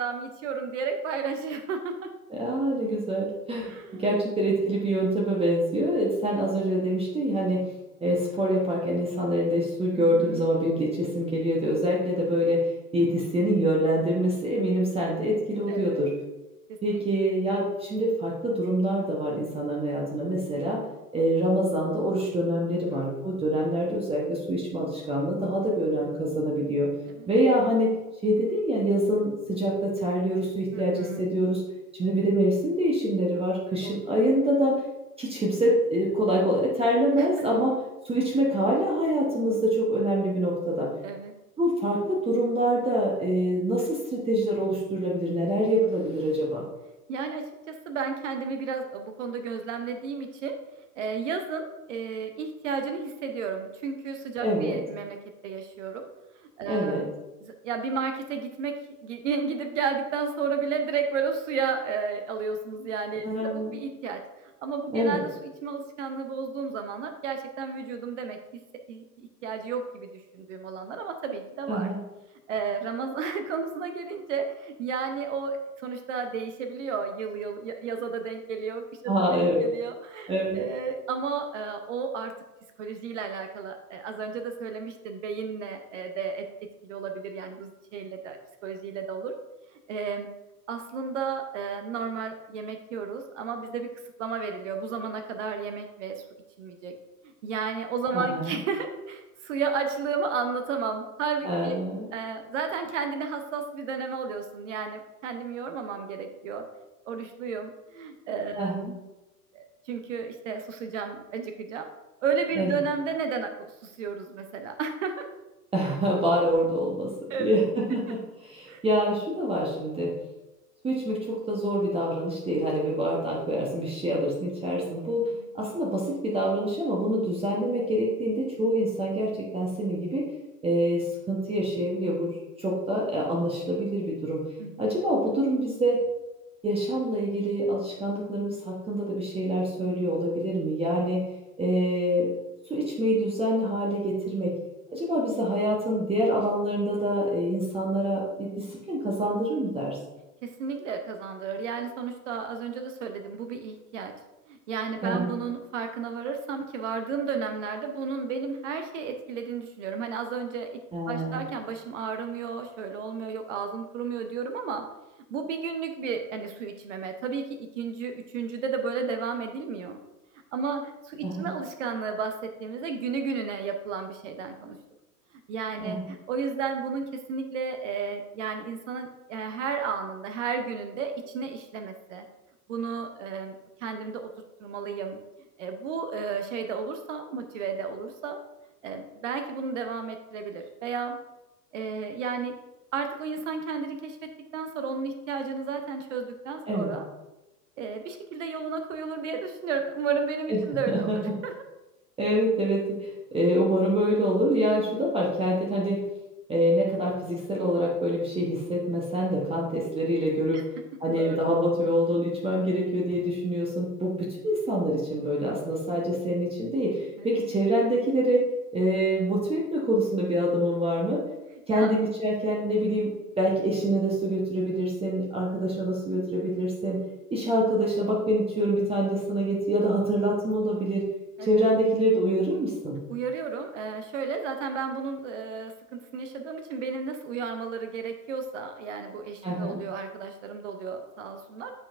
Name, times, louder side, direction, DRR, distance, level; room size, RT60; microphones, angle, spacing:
voice 1, 0.0-2.1 3.6-4.2 9.9-10.4 15.7-16.1 16.7-17.0 22.7-23.1 27.2-27.3 30.7-31.2 33.8-34.0 37.2-37.3 41.0-41.3 47.1-50.6 51.0-55.2 55.4-56.1 56.6-57.1 57.4-68.6 68.9-71.9 72.5-82.3 82.8-89.3 89.9-90.3 90.7-93.9 94.2-96.2 96.6-96.9 97.4-101.8 102.1-106.6 107.0-108.9 109.5-112.0 112.2-115.3 117.3-117.6 118.7-118.8 125.3-125.5 134.6-134.9 150.4-154.1 154.5-160.8 161.1-164.9 165.3-170.0 170.5-174.8 175.5-182.2 182.7-184.3 184.6-185.2 185.6-188.4 188.8-191.2 191.7-192.5 192.9-197.1 197.8-201.5 210.5-210.6 211.1-211.4 217.2-217.3 221.7-221.9 231.4-231.5 233.1-241.7, right 5 dB, 50° right, 6 dB, 0.7 m, -33 dB
voice 2, 2.3-3.7 4.0-7.6 8.0-16.1 16.8-20.8 21.1-26.9 27.3-27.9 28.2-31.6 31.9-34.8 35.2-37.8 38.0-40.9 41.6-46.7 54.4-54.8 56.7-57.0 63.2-63.8 64.9-65.2 71.7-72.0 79.1-79.6 80.3-80.6 98.1-98.6 101.4-102.1 108.6-108.9 112.6-112.7 115.7-117.1 117.4-120.1 120.8-130.2 130.6-134.4 134.8-136.0 136.6-141.2 141.6-142.3 142.7-144.5 144.9-150.0 155.0-155.3 160.9-161.5 171.2-171.5 175.8-176.1 196.7-196.9 200.5-200.6 200.9-201.3 202.2-206.0 206.5-210.6 211.0-218.4 218.7-221.2 221.7-227.0 227.3-231.0 231.4-233.0 239.4-239.8, right 1 dB, 10° right, -3 dB, 0.9 m, -26 dB
8.6 x 4.8 x 2.5 m, 1.0 s
figure-of-eight pair, 90°, 48 cm